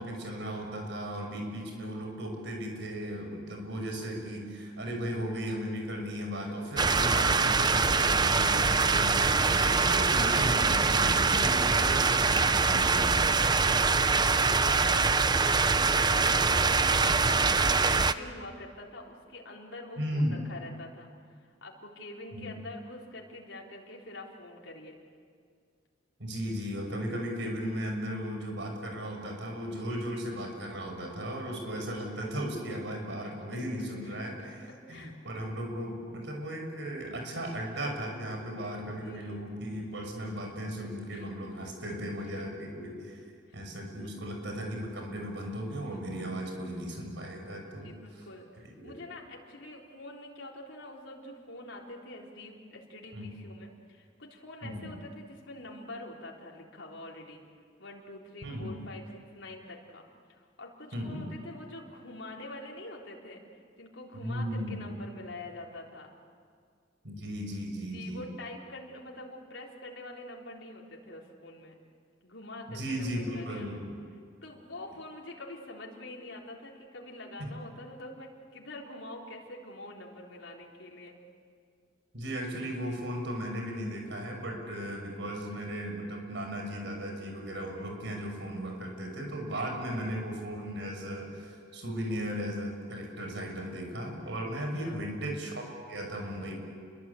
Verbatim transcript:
फिर चल रहा होता था और बीच-बीच में वो लोग टोकते भी थे, मतलब वो जैसे कि अरे भाई हो गई, हमें भी करनी है बात, और फिर हुआ करता था, उसके अंदर वो फ़ोन हुँ, रखा रहता था। आपको केबिन के अंदर घुस करके जा करके फिर आप फ़ोन करिए। जी, जी, और कभी-कभी केबिन में अंदर वो जो बात कर रहा होता था, वो ज़ोर-ज़ोर से बात कर रहा होता था और उसको ऐसा लगता था उसकी आवाज़ बाहर कोई नहीं सुन रहा है। और हम लोग वो मतलब वो एक अच्छा अड्डा था जहाँ पे बाहर कभी-कभी लोगों की पर्सनल बातें सुन के हम लोग हँसते थे, मज़ाक भी ऐसा कि उसको लगता था कि मैं कमरे में बंद हो गया हूँ और मेरी आवाज़ कोई नहीं सुन पाएगा, जी, तो बिल्कुल। ये मुझे ना एक्चुअली फ़ोन में क्या होता था ना, उस वक़्त जो फ़ोन आते थे एसडी एसटीडी हुँ, पीसीओ में, कुछ फ़ोन ऐसे हुँ, होते थे जिसमें नंबर होता था लिखा हुआ ऑलरेडी वन टू थ्री हुँ, फ़ोर फ़ाइव सिक्स नाइन तक का। और कुछ फ़ोन हुँ, होते थे वो जो घुमाने वाले नहीं होते थे, जिनको घुमा करके हुँ, नंबर मिलाया जाता था। जी, जी, जी, जी, जी। वो टाइप करने मतलब वो प्रेस करने वाले नंबर नहीं होते थे उस फ़ोन में, घुमा करके जी, जी, नंबर मिलाने बिल्कुल। वाले। तो वो फ़ोन मुझे कभी समझ में ही नहीं आता था कि कभी लगाना होता था तो मैं किधर घुमाऊँ, कैसे घुमाऊँ नंबर मिलाने के लिए। जी, एक्चुअली वो फ़ोन तो मैंने भी नहीं देखा है, बट बिकॉज़ मेरे मतलब नाना जी, दादा जी वग़ैरह उन लोग के यहाँ जो फ़ोन हुआ करते थे, तो बाद में मैंने वो phone as a souvenir, as a collectors item देखा और मैं अभी विंटेज शॉप गया था मुंबई में।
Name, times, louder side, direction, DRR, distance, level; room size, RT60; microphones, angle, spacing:
voice 1, 0.0-13.4 20.0-20.3 22.3-22.5 26.2-43.2 43.5-48.0 48.8-48.9 53.1-53.3 54.6-54.9 58.4-58.8 60.9-61.3 64.1-65.0 67.0-68.2 72.7-73.9 77.4-77.5 82.1-96.6, equal, 70° right, 3 dB, 6.1 m, -36 dB
sound 1, 6.8-18.1, right 4 dB, 25° right, 0.6 m, -24 dB
voice 2, 13.7-15.1 15.4-25.0 32.4-32.5 33.2-33.6 34.0-34.5 34.9-35.1 38.8-39.4 41.1-41.7 42.2-42.4 43.5-43.6 45.9-46.0 47.6-57.4 57.8-60.0 60.3-63.4 63.8-66.1 67.9-71.8 72.2-73.8 74.4-81.2 89.4-89.8 94.6-95.0, left 2 dB, 85° left, -1 dB, 3.8 m, -46 dB
29.0 x 23.0 x 8.5 m, 2.2 s
head